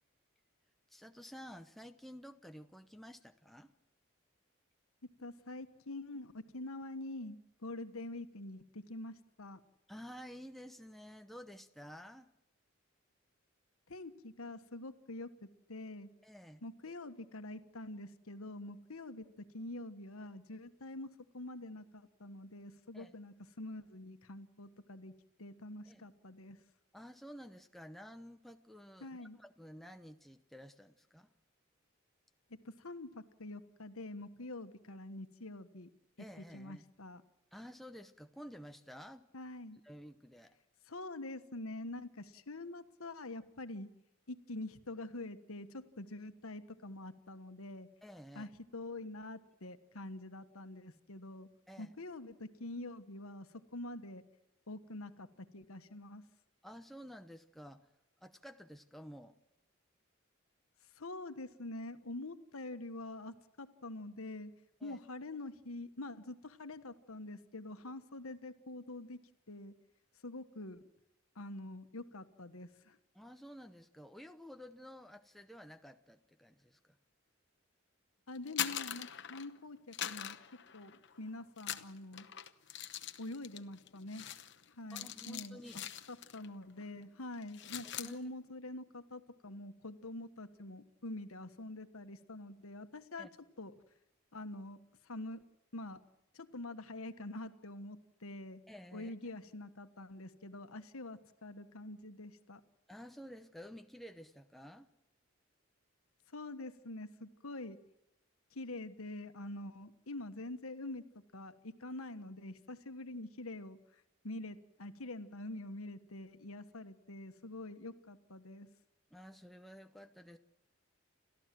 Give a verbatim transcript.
千里さん、最近どっか旅行行きましたか？えっと、最近沖縄にゴールデンウィークに行ってきました。ああー、いいですね。どうでした？天気がすごく良くて、ええ。木曜日から行ったんですけど、木曜日と金曜日は渋滞もそこまでなかったので、すごくええ。なんかスムーズに観光とかできて楽しかったです。ああ、そうなんですか。何泊、はい。何泊何日行ってらしたんですか？えっと、さんぱくよっかで木曜日から日曜日ええ、え行ってきまえ、ええ。した。ああ、そうですか。混んでました？ゴはい。ールデンウィークで。そうですね。なんか週末はやっぱり一気に人が増えて、ちょっと渋滞とかもあったので、あ、ええ、人多いなって感じだったんですけど、ええ。ええ。木曜日と金曜日はそこまで多くなかった気がします。ああ、そうなんですか。暑かったですか、もそうですね。思ったよりは暑かったので、う？ええ。もう晴れの日、まあずっと晴れだったんですけど、半袖で行動できて、すごく、あの、良かったです。ああ、そうなんですか。泳ぐほどの暑さではなかったって感じですか？あ、でも、なんか観光客も結構皆さん、あの、泳いでましたね。はああ、い。もう本当に。暑かったので、はい。もう子供連れの方とかも子供たちも海で遊んでたりしたので、私はええ。ちょっと、あの、寒、まあ、ちょっとまだ早いかなって思って泳ぎええ。はしなかったんですけど、足は浸かる感じでした。ああ、そうですか。海きれいでしたか？そうですね、すごい綺麗で、あの、今全然海とか行かないので、久しぶりに綺麗を見れ、あ、綺麗な海を見れて癒されて、すごい良かったです。ああ、それは良かったです。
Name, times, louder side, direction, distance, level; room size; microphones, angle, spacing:
voice 1, 0.9-3.7 9.9-12.3 16.2-16.6 22.9-23.1 25.9-26.1 26.9-31.3 36.2-36.8 37.5-39.3 39.8-40.6 48.0-48.5 51.7-52.0 56.6-57.9 58.2-59.4 64.8-65.0 73.1-77.0 84.9-85.8 87.8-88.2 93.2-93.3 98.7-99.1 102.9-104.9 119.1-120.4, equal, ahead, 0.7 m, -52 dB
voice 2, 5.2-9.6 13.9-16.1 16.6-19.3 19.5-21.1 21.3-25.1 25.4-26.6 29.0-29.4 32.5-35.9 36.4-37.2 39.3-39.8 40.9-43.9 44.3-47.9 48.3-51.5 51.8-54.2 54.7-56.2 60.9-64.5 64.8-69.2 69.5-69.7 70.2-70.8 71.3-73.0 78.3-80.4 80.7-82.3 83.2-84.3 84.8-85.8 86.1-93.3 93.6-93.7 94.3-94.8 95.0-95.4 95.7-96.0 96.3-98.6 98.9-102.6 106.3-107.8 108.5-111.1 111.3-113.8 114.2-118.7, left 2 dB, 85° left, 1.4 m, -46 dB
sound 1, 78.3-79.6 79.9-81.2 81.6-86.5 86.8-87.0 87.3-88.1, left 11 dB, 55° left, 1.0 m, -42 dB
30.0 x 13.5 x 7.7 m
head